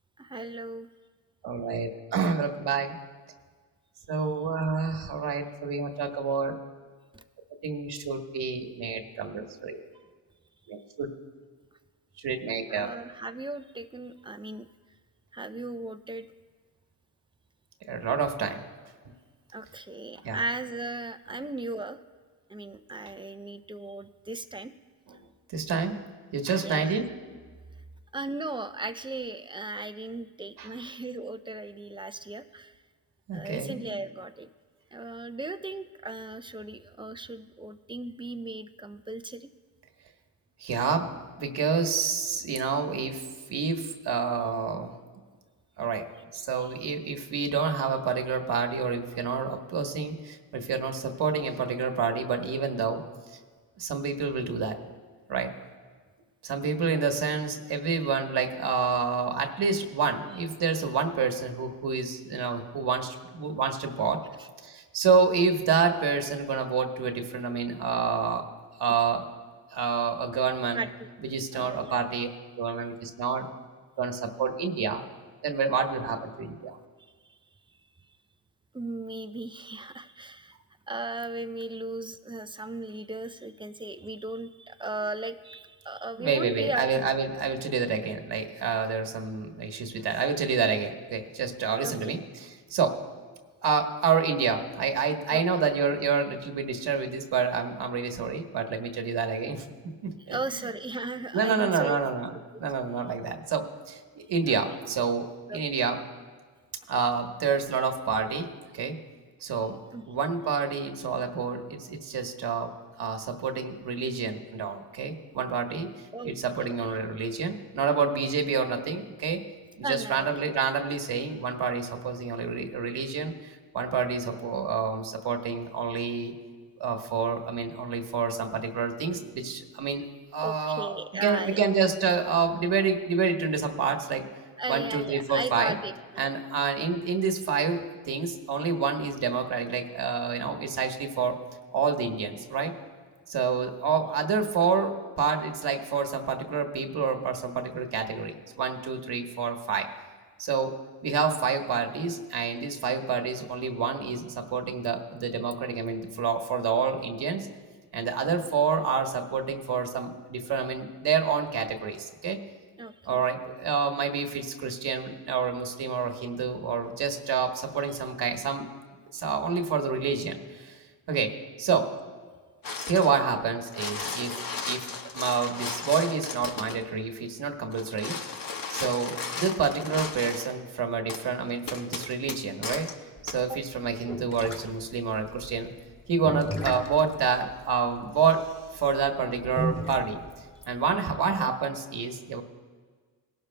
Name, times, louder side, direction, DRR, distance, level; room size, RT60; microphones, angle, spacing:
voice 1, 0.2-0.9 7.1-7.2 12.7-14.7 15.3-16.3 19.5-22.0 22.5-24.7 26.6-27.0 28.1-32.8 33.3-34.5 34.9-39.5 46.6-46.7 64.4-64.5 70.7-71.1 71.5-72.0 77.3-77.4 78.7-80.6 80.9-87.0 91.8-92.1 95.3-95.7 100.3-102.0 104.5-104.6 105.5-105.6 109.9-110.1 116.1-117.0 119.8-120.3 130.4-131.7 134.6-136.3 162.8-163.2 183.5-183.6 191.4-191.5, right 2 dB, 10° right, 11 dB, 0.5 m, -36 dB
voice 2, 1.4-3.0 4.1-6.6 7.6-9.8 10.7-11.1 12.2-12.9 17.9-18.6 20.2-20.4 25.1-25.2 25.5-26.0 26.3-27.1 30.6-30.7 33.3-34.0 40.6-41.1 41.4-44.9 45.8-46.0 46.3-53.0 53.8-54.7 55.3-55.5 56.4-64.2 64.6-68.4 68.8-69.3 69.7-70.8 71.3-72.3 72.6-73.5 74.0-75.0 75.4-76.8 86.2-93.0 93.6-99.6 100.0-100.4 101.3-102.3 102.6-106.0 106.9-109.0 109.4-109.8 110.1-115.9 116.2-119.4 119.8-126.3 126.8-130.0 130.3-134.3 134.7-135.8 136.2-141.4 141.7-142.7 143.3-149.9 150.4-150.7 151.0-157.5 157.9-162.4 163.0-168.7 169.1-170.8 171.1-171.9 172.8-174.4 174.6-178.2 178.7-182.9 183.2-185.7 186.1-190.2 190.7-192.4, right 6 dB, 60° right, 4 dB, 1.3 m, -28 dB
sound 1, 172.6-173.2 173.6-176.8 177.7-180.5 181.1-181.2 181.7-182.9 183.3-183.4, left 5 dB, 50° left, 1.2 m, -35 dB
sound 2, 183.2-190.9, equal, 15° left, 2.0 m, -35 dB
19.0 x 12.0 x 2.2 m, 1.5 s
supercardioid pair, 70°, 45 cm